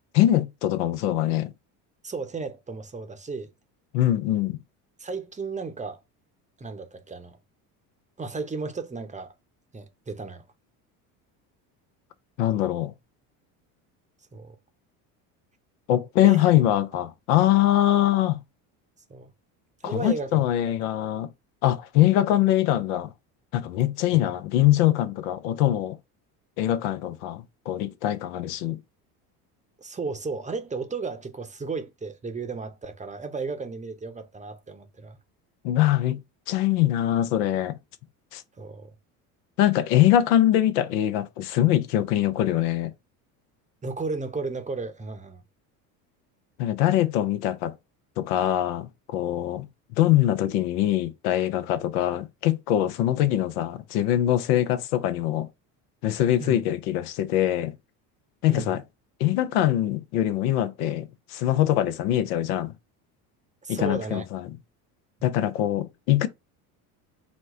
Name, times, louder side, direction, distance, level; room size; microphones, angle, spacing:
voice 1, 0.1-1.5 3.9-4.6 12.4-12.9 15.9-18.4 19.8-21.3 21.6-23.1 23.5-26.0 26.6-28.8 35.6-36.2 36.5-37.8 38.3-38.4 39.6-42.9 46.6-47.7 48.2-49.7 50.0-55.5 56.0-57.7 58.4-58.8 59.2-62.7 63.7-64.5 65.2-66.3, left 13 dB, 75° left, 0.7 m, -23 dB
voice 2, 2.0-3.5 5.0-6.0 6.6-7.4 8.2-9.3 9.7-10.4 14.3-14.6 15.9-16.6 19.1-19.3 19.8-20.4 24.1-24.3 29.8-35.2 38.6-38.9 43.8-45.4 56.4-56.6 58.5-58.8 63.6-64.2, right 4 dB, 15° right, 0.7 m, -34 dB
4.1 x 2.2 x 4.5 m
hypercardioid pair, 85°, 45 cm